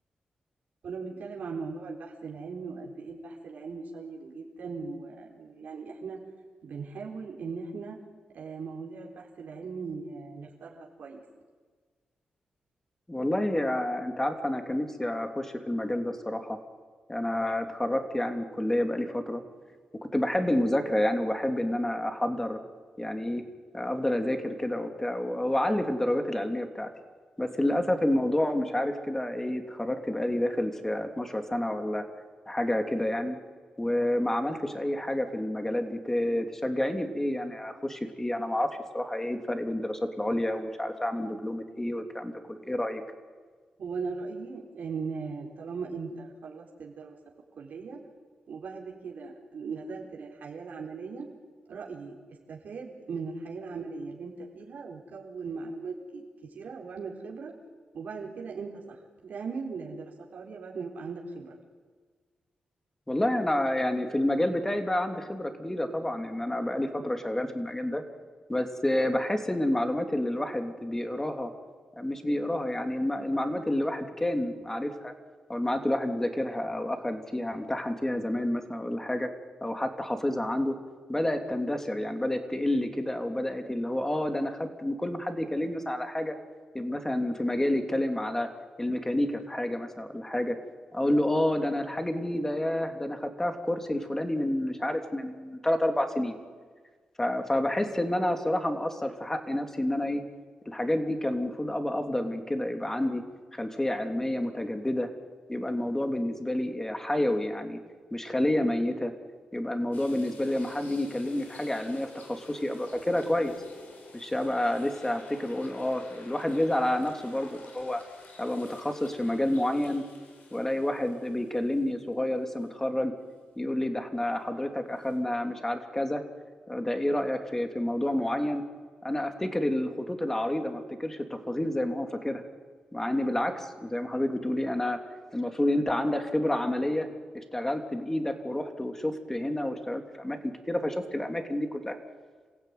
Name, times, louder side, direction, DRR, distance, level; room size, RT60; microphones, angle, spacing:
voice 1, 0.8-6.2 6.6-8.0 8.3-11.2 43.8-47.1 47.6-48.0 48.5-51.3 51.7-52.1 52.5-56.2 56.5-57.5 57.9-58.8 59.2-60.0 60.3-61.5, right 4 dB, 75° right, -2 dB, 4.2 m, -38 dB
voice 2, 13.1-16.6 17.1-19.4 20.1-22.6 23.0-23.4 23.7-26.9 27.4-32.1 32.5-33.4 33.8-43.0 63.1-68.0 68.5-71.5 72.0-75.1 75.5-79.3 79.6-80.7 81.1-86.3 86.7-88.5 88.8-90.6 90.9-96.4 97.2-100.2 100.6-103.2 103.5-105.1 105.5-107.8 108.1-109.1 109.5-113.5 114.1-118.0 118.4-120.0 120.5-123.1 123.6-126.2 126.7-128.6 129.0-132.4 132.9-135.0 135.3-137.1 137.3-140.4 140.7-142.0, left 1 dB, 15° left, 6 dB, 3.0 m, -29 dB
sound 1, 109.9-122.1 122.6-122.7 125.0-125.2, left 3 dB, 75° left, 4.7 m, -51 dB
27.5 x 16.0 x 9.4 m, 1.5 s
cardioid pair, 80°, 3 cm